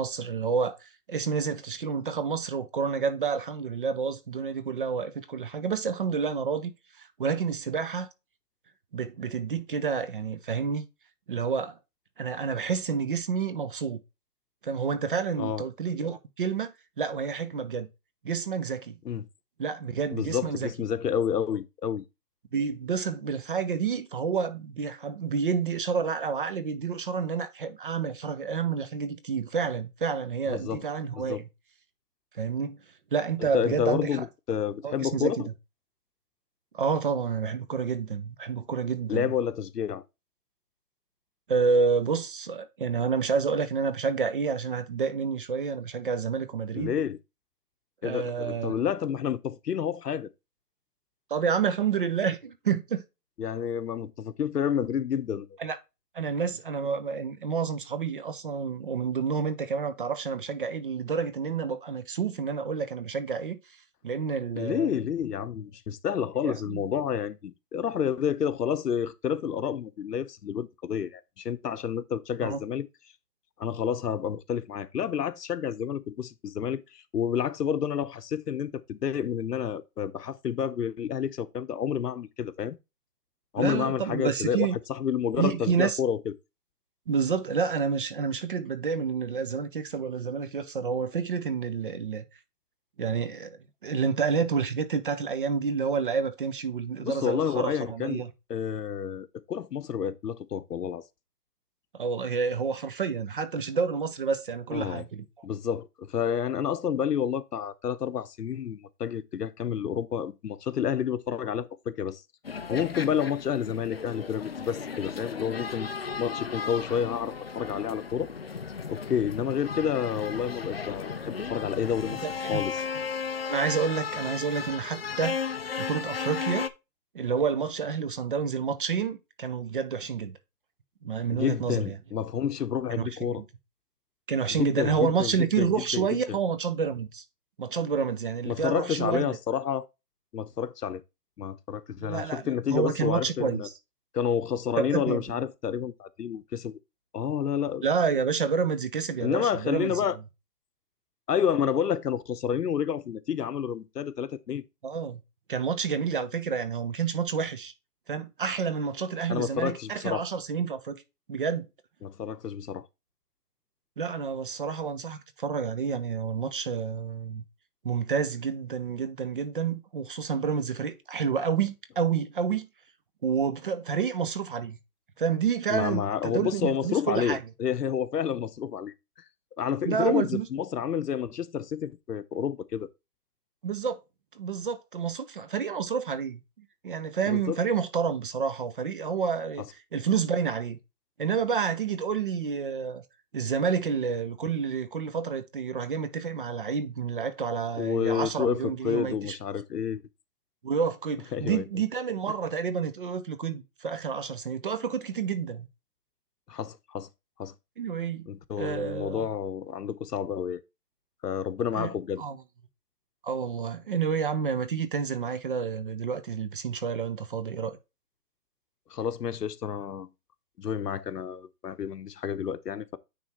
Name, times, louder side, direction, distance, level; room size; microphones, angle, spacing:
voice 1, 0.0-8.1 8.9-10.9 11.3-11.8 12.2-14.0 14.6-17.9 18.2-19.0 19.6-20.7 22.5-31.5 32.3-32.8 33.1-34.2 34.8-35.4 36.7-39.3 41.5-47.0 48.0-48.8 51.3-53.0 55.6-55.8 56.1-63.6 64.0-64.9 66.4-66.8 72.4-72.6 83.6-84.8 85.4-86.0 87.1-92.2 93.0-98.3 101.9-105.2 122.2-122.6 123.4-125.4 125.8-126.6 127.1-130.4 131.0-131.9 132.9-133.4 134.3-137.2 137.6-139.4 142.0-143.6 144.8-145.2 147.8-150.1 154.8-155.2 155.5-157.7 158.1-161.0 161.3-161.7 164.0-167.4 167.8-172.7 173.2-174.8 175.2-177.4 179.8-180.5 183.6-184.0 184.4-186.4 186.8-190.8 191.2-193.0 193.3-199.4 200.6-205.7 207.8-208.3 208.6-209.3 211.7-211.9 212.2-212.4 213.2-217.8, right 6 dB, 35° right, 0.7 m, -29 dB
voice 2, 20.1-22.1 30.5-30.8 31.1-31.4 33.4-35.5 39.1-40.0 46.7-47.2 48.0-50.3 53.4-55.5 64.6-72.9 73.6-82.8 83.5-86.2 97.0-98.2 98.5-101.0 104.7-105.0 105.4-112.2 112.7-115.9 116.2-118.3 118.9-122.8 131.3-133.4 134.5-136.4 138.5-139.9 140.3-141.0 141.4-143.7 144.1-146.8 147.1-147.8 149.2-150.2 151.3-154.6 159.3-160.3 162.0-162.9 175.7-178.9 179.6-182.9 187.3-187.6 197.8-200.0 201.3-201.6 206.5-207.1 207.4-207.5 208.3-210.6 211.2-212.2 218.9-220.1 220.6-223.0, left 8 dB, 75° left, 1.0 m, -30 dB
sound 1, 112.4-126.7, left 6 dB, 40° left, 0.4 m, -35 dB
9.7 x 3.5 x 4.3 m
hypercardioid pair, 160°, 48 cm